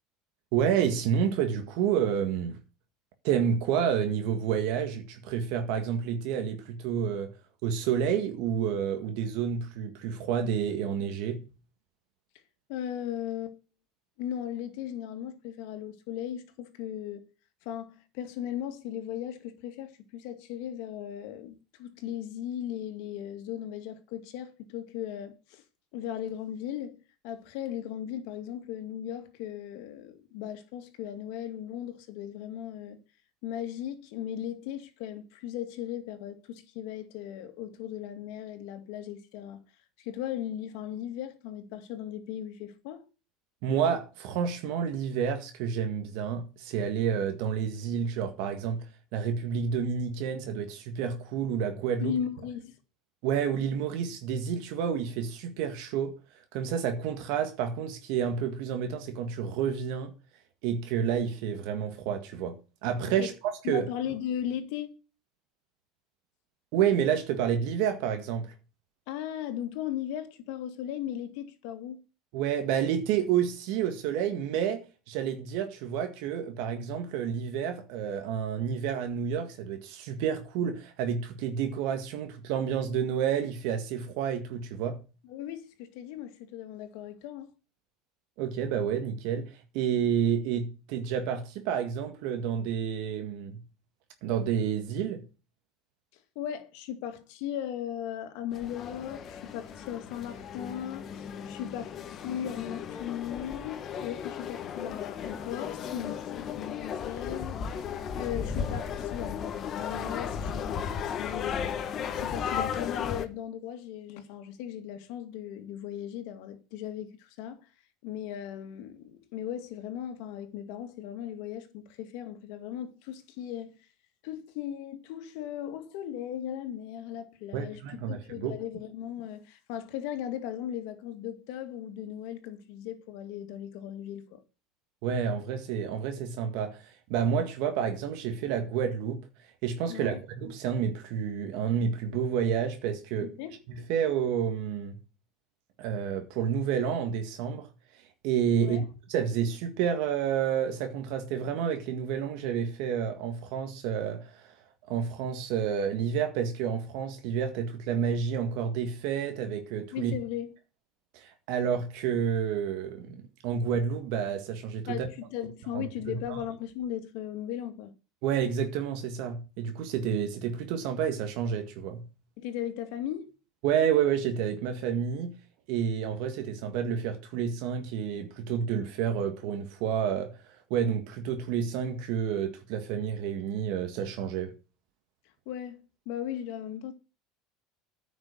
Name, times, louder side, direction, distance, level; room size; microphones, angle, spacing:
voice 1, 0.5-2.6 3.2-7.3 7.6-11.4 43.6-52.2 53.2-56.1 56.5-60.1 60.6-63.9 66.7-68.5 72.3-85.0 88.4-93.6 94.2-95.2 127.5-128.5 135.0-139.2 139.6-143.3 143.7-145.0 145.8-147.7 147.9-148.8 149.1-154.6 154.9-160.1 161.1-165.1 165.7-166.4 168.2-172.1 173.6-175.4 175.7-180.4 180.7-184.5, right 8 dB, 70° right, 1.8 m, -29 dB
voice 2, 12.7-13.6 14.2-17.2 17.6-25.6 25.9-33.0 33.4-39.6 40.0-43.0 52.0-52.8 63.2-63.3 63.6-65.0 69.1-72.0 85.3-87.5 96.4-107.6 108.1-117.7 118.0-123.8 124.2-127.8 128.1-134.4 139.9-140.2 143.2-143.5 148.6-148.8 159.9-160.5 164.9-167.9 172.4-173.3 185.5-186.9, left 10 dB, 70° left, 2.2 m, -37 dB
sound 1, 98.5-113.3, left 7 dB, 40° left, 1.3 m, -35 dB
9.8 x 6.2 x 8.1 m
supercardioid pair, 125°, 0 cm